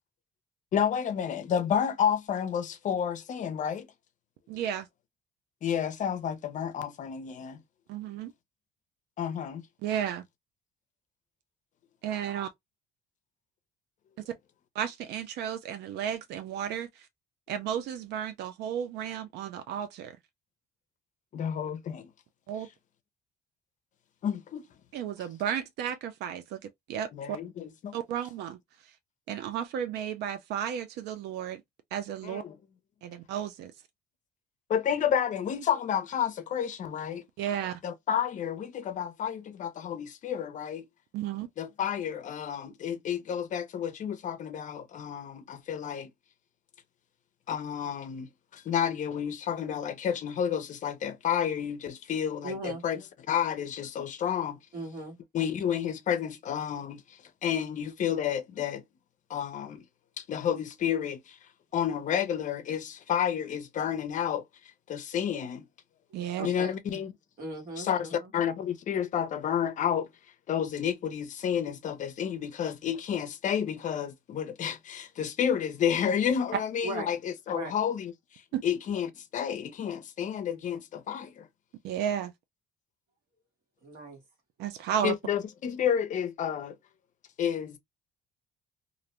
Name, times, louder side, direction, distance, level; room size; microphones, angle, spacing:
voice 1, 0.7-3.9 5.6-7.6 9.2-9.6 21.3-22.1 24.2-24.6 27.1-27.9 32.2-32.6 34.7-37.2 37.8-40.9 41.6-46.1 47.5-53.0 53.3-54.6 55.3-58.8 59.3-59.8 60.2-61.4 61.7-64.4 64.9-65.7 66.4-67.1 67.8-70.1 70.5-78.1 78.6-81.5 85.0-86.8 87.4-87.8, left 8 dB, 50° left, 0.5 m, -30 dB
voice 2, 4.5-4.9 7.9-8.3 9.8-10.2 12.0-12.5 14.3-14.4 14.8-17.1 17.5-20.2 22.5-22.7 24.9-27.4 27.9-28.6 29.3-31.6 31.9-32.4 33.0-33.7 37.4-37.8 41.1-41.5 66.1-66.5 78.5-78.6 81.8-82.3 84.6-85.1, right 9 dB, 80° right, 0.4 m, -33 dB
voice 3, 52.4-52.8 54.7-55.2 66.4-66.7 67.4-68.3 76.8-77.1 77.5-77.7 83.8-84.2, right 2 dB, 60° right, 1.4 m, -38 dB
2.5 x 2.0 x 2.9 m
cardioid pair, 110°, 17 cm